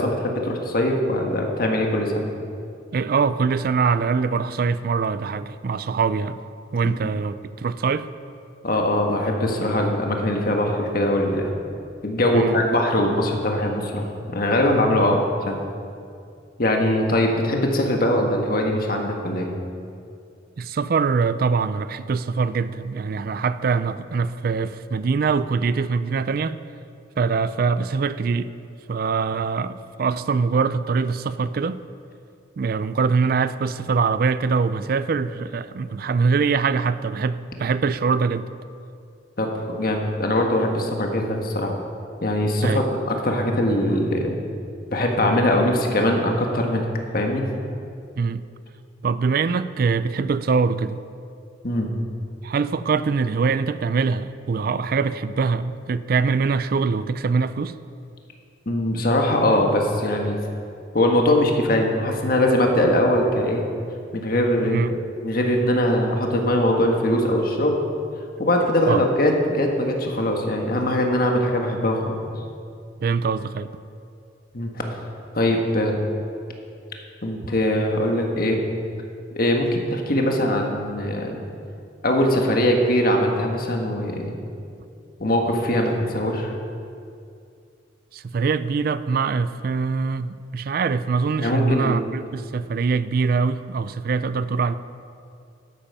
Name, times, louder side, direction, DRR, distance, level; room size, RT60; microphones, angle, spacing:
voice 1, 0.0-2.3 6.8-6.9 8.6-11.5 12.0-15.2 15.4-15.6 16.6-19.5 39.4-41.7 42.2-44.3 44.9-46.8 47.1-47.4 51.6-51.9 58.6-60.4 60.9-63.6 64.1-64.8 65.2-67.8 68.4-72.2 74.5-75.0 75.3-76.0 77.2-78.6 79.3-81.4 82.0-84.3 85.2-86.5 91.4-92.0, left 1 dB, 50° left, 2 dB, 1.5 m, -21 dB
voice 2, 2.9-6.4 6.7-8.1 12.3-12.6 15.0-15.2 20.6-26.6 27.2-28.5 28.9-31.8 32.6-38.5 42.6-42.9 48.2-48.4 49.0-51.0 52.4-57.7 64.6-65.0 68.9-69.1 73.0-73.7 88.1-94.8, right 5 dB, 50° right, 14 dB, 0.4 m, -23 dB
12.5 x 8.8 x 5.6 m, 2.4 s
head